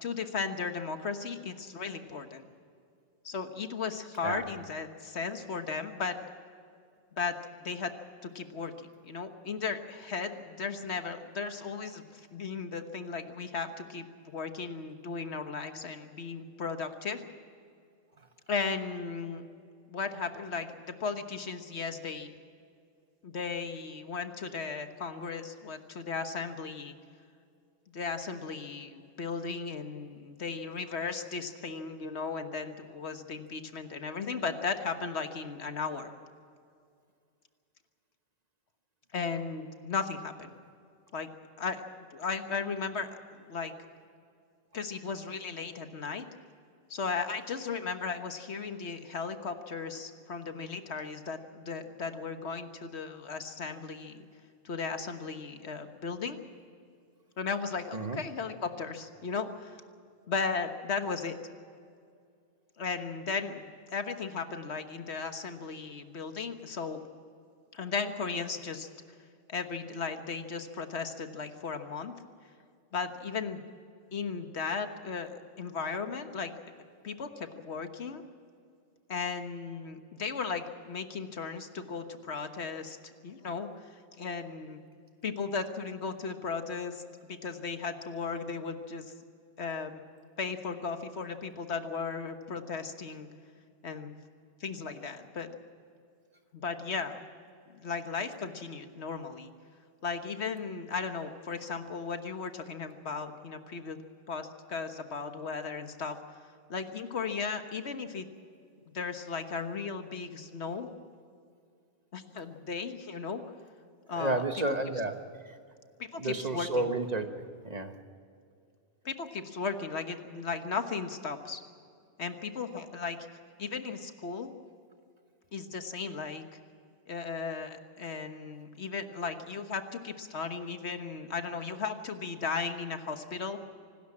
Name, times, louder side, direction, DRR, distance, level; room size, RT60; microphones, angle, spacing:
voice 1, 0.0-2.5 3.2-6.2 7.1-7.9 8.2-17.2 18.5-19.4 19.9-22.3 23.2-26.9 27.9-36.1 39.1-40.5 41.1-41.3 41.6-41.8 42.1-43.2 43.5-43.7 44.7-46.3 46.9-54.3 54.6-56.4 57.4-59.8 60.3-61.4 62.8-67.0 67.7-68.9 69.5-72.1 72.9-73.6 74.1-76.5 77.0-78.2 79.1-83.0 83.2-84.8 85.2-89.0 89.6-90.0 90.4-93.3 93.8-94.1 94.6-95.5 96.5-97.2 97.8-99.5 100.0-104.0 104.3-106.2 106.7-108.3 108.9-110.9 112.1-113.4 114.1-114.4 116.0-116.9 119.0-121.6 122.2-123.3 123.6-124.5 125.5-126.4 127.1-133.6, left 5 dB, 80° left, 7 dB, 1.6 m, -36 dB
voice 2, 114.1-115.5 116.2-117.9, right 2 dB, 40° right, 7 dB, 1.4 m, -32 dB
25.5 x 12.5 x 8.6 m, 2.3 s
omnidirectional pair, 1.1 m